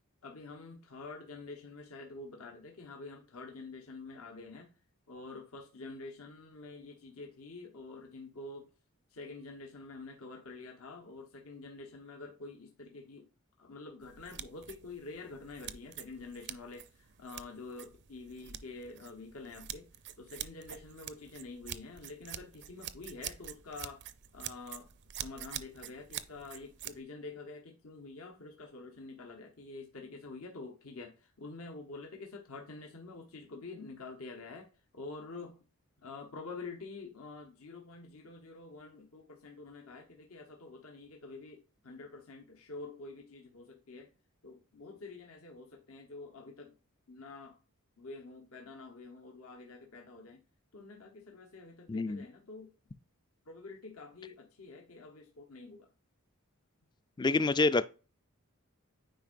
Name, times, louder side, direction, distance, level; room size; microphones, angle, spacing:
voice 1, 0.2-4.7 5.1-8.7 9.1-13.3 13.6-19.9 20.2-24.0 24.3-24.9 25.1-35.6 36.0-44.1 44.4-46.8 47.1-47.6 48.0-50.4 50.7-52.7 53.4-55.9, left 3 dB, 75° left, 1.1 m, -47 dB
sound 1, 14.0-27.0, right 11 dB, 50° right, 0.5 m, -46 dB
voice 2, 51.9-52.2 57.2-57.9, left 3 dB, 20° left, 0.3 m, -27 dB
9.2 x 4.5 x 2.5 m
head